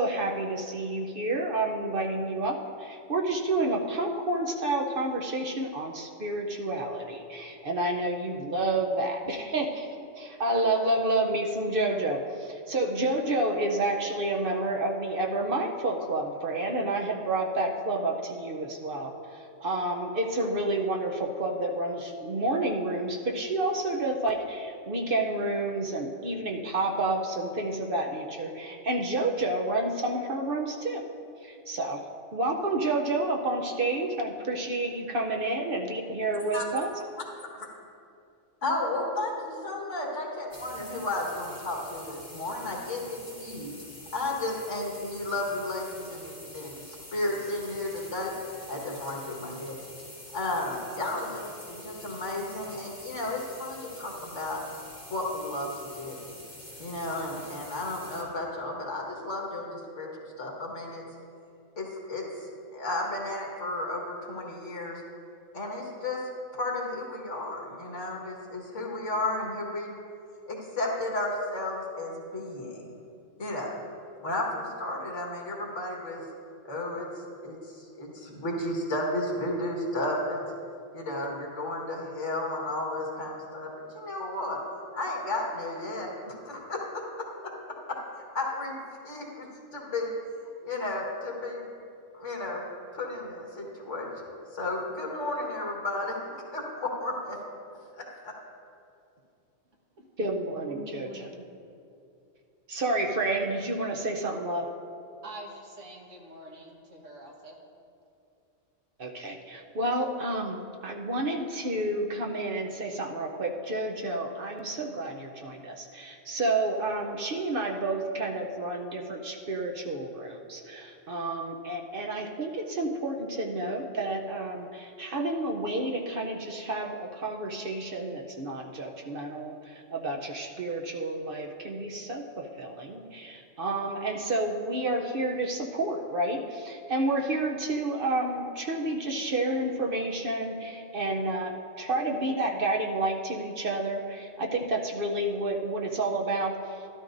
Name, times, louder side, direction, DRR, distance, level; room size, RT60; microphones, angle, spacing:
voice 1, 0.0-31.0 31.4-32.0 32.3-36.9 100.2-101.3 102.7-104.7 109.0-146.7, right 2 dB, 50° right, 2 dB, 0.8 m, -30 dB
voice 2, 38.6-43.7 44.1-46.8 47.1-48.3 48.7-49.8 50.3-54.6 55.1-56.3 56.8-61.0 61.8-65.0 65.5-66.2 66.5-69.9 70.5-73.0 73.4-73.7 74.2-76.3 76.6-77.1 77.4-80.4 80.9-83.7 83.9-84.6 84.9-88.0 88.3-88.8 89.0-89.5 89.7-90.1 90.6-91.7 92.2-92.7 92.9-94.2 94.5-97.4 97.9-98.3, left 2 dB, 75° left, -1 dB, 1.9 m, -33 dB
sound 1, 40.5-58.2, left 1 dB, 35° left, 2.9 m, -47 dB
voice 3, 100.6-101.4 105.2-107.6, right 2 dB, 80° right, -1 dB, 1.7 m, -45 dB
12.5 x 12.5 x 2.6 m, 2.6 s
omnidirectional pair, 1.3 m